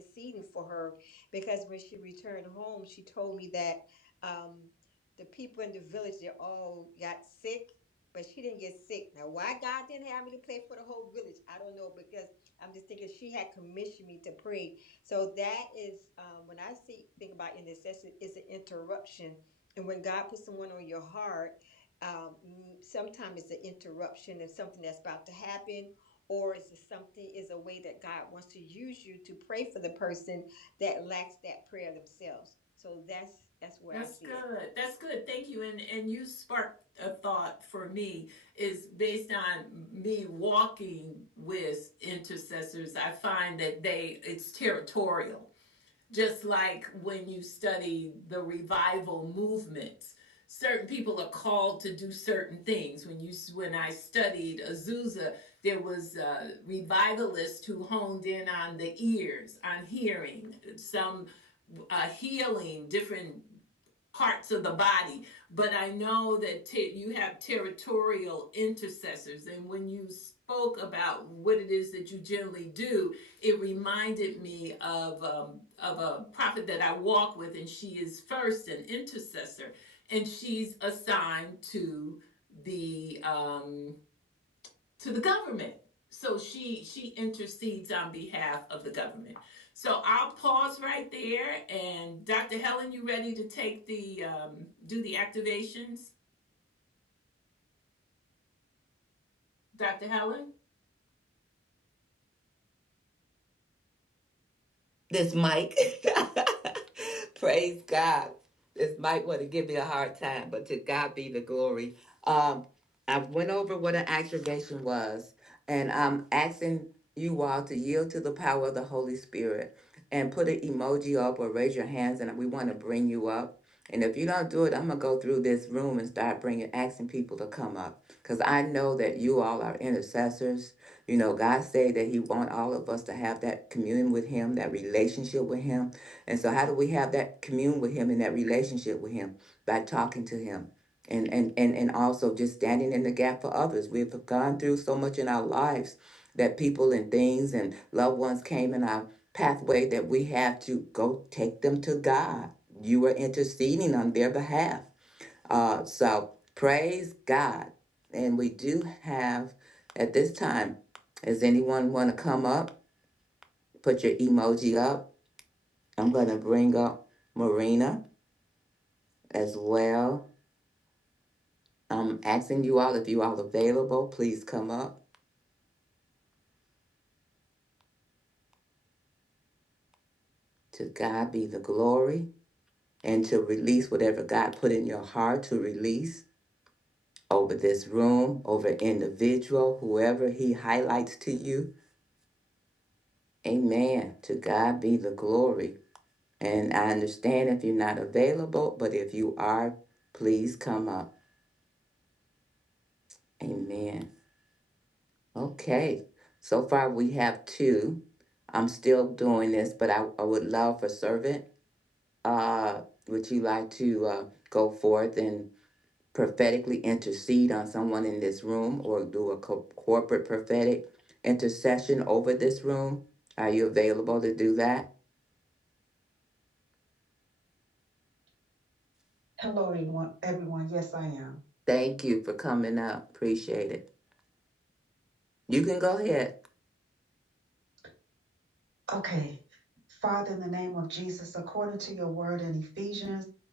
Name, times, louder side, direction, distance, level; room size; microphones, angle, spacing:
voice 1, 0.0-4.7 5.2-7.2 7.4-7.6 8.1-12.3 12.6-19.4 19.8-32.5 32.8-33.3 33.6-34.4, left 3 dB, 55° left, 0.6 m, -40 dB
voice 2, 33.9-36.7 36.9-45.4 46.1-49.9 50.5-61.4 61.7-63.6 64.1-82.1 82.5-83.9 85.0-85.7 86.1-96.0 99.8-100.5, left 2 dB, 85° left, 1.4 m, -33 dB
voice 3, 105.1-108.3 108.8-111.9 112.3-112.6 113.1-116.9 117.2-119.7 120.1-123.5 123.9-127.9 128.2-139.3 139.7-140.7 141.1-149.1 149.3-154.8 155.2-156.3 156.6-157.7 158.1-159.5 160.0-160.7 161.2-162.7 163.8-165.0 166.0-167.0 167.4-168.0 169.3-170.3 171.9-174.9 180.8-182.3 183.0-186.2 187.3-191.7 193.4-195.7 196.4-199.7 200.1-201.1 203.4-204.1 205.3-206.0 206.4-208.0 208.5-211.5 212.2-215.5 216.1-219.6 219.9-220.9 221.2-223.0 223.4-224.9 231.7-233.8 235.5-236.3, right 1 dB, 5° right, 0.4 m, -28 dB
voice 4, 229.4-231.4 238.9-239.4 240.0-243.2, right 2 dB, 85° right, 2.0 m, -33 dB
4.4 x 4.3 x 2.3 m
head